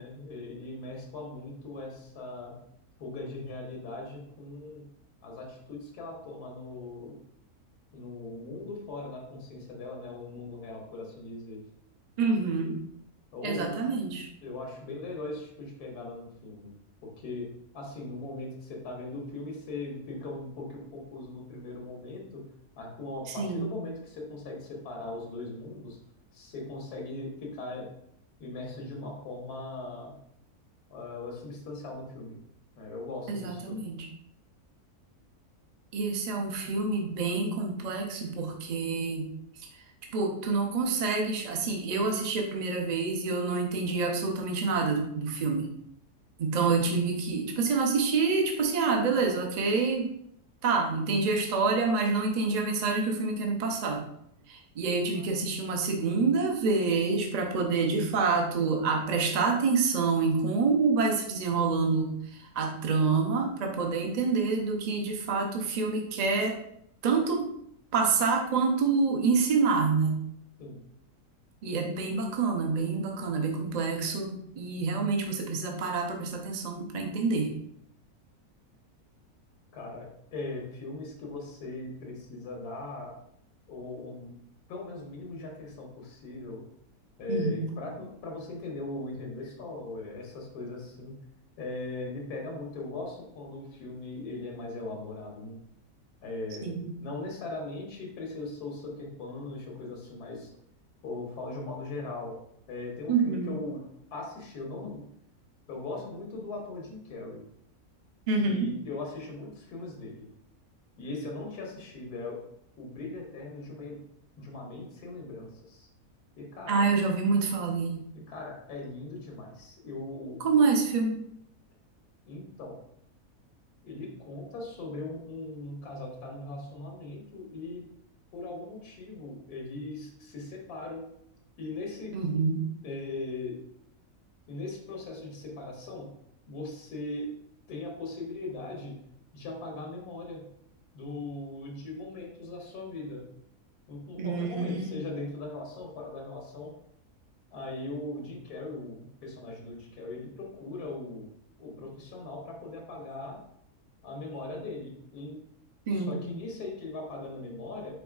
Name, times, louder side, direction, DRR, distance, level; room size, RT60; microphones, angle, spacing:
voice 1, 0.0-2.6 3.0-4.9 5.2-7.2 7.9-11.7 13.3-13.8 14.4-16.7 17.0-22.4 22.8-26.0 26.3-27.9 28.4-30.2 30.9-32.4 32.8-33.8 46.6-46.8 55.1-55.2 70.6-70.8 79.7-83.2 83.7-84.3 84.7-86.6 87.2-91.2 91.6-95.6 96.2-100.5 101.0-102.4 102.7-103.8 104.1-105.1 105.7-107.5 108.3-110.3 111.0-112.4 112.8-114.0 114.4-115.9 116.4-116.9 118.1-120.4 122.3-122.8 123.8-127.9 128.3-131.1 131.6-132.2 132.8-133.6 134.5-136.1 136.5-137.3 137.7-139.0 139.3-140.5 140.9-143.2 143.9-146.7 147.5-151.3 151.6-153.4 154.0-155.4 155.9-158.0, left 2 dB, 90° left, 0 dB, 1.4 m, -39 dB
voice 2, 12.2-12.8 13.4-14.3 23.3-23.8 33.3-34.1 35.9-39.3 39.6-39.8 40.1-45.7 46.4-50.1 50.6-54.0 54.5-66.6 67.0-67.5 67.9-70.2 71.6-77.5 87.3-87.7 96.6-96.9 103.1-103.6 108.3-108.7 116.7-118.1 120.4-121.2 132.1-132.7 144.2-145.0 155.9-156.2, right 4 dB, 55° right, 2 dB, 0.4 m, -27 dB
4.6 x 3.8 x 2.4 m, 0.73 s
omnidirectional pair, 1.6 m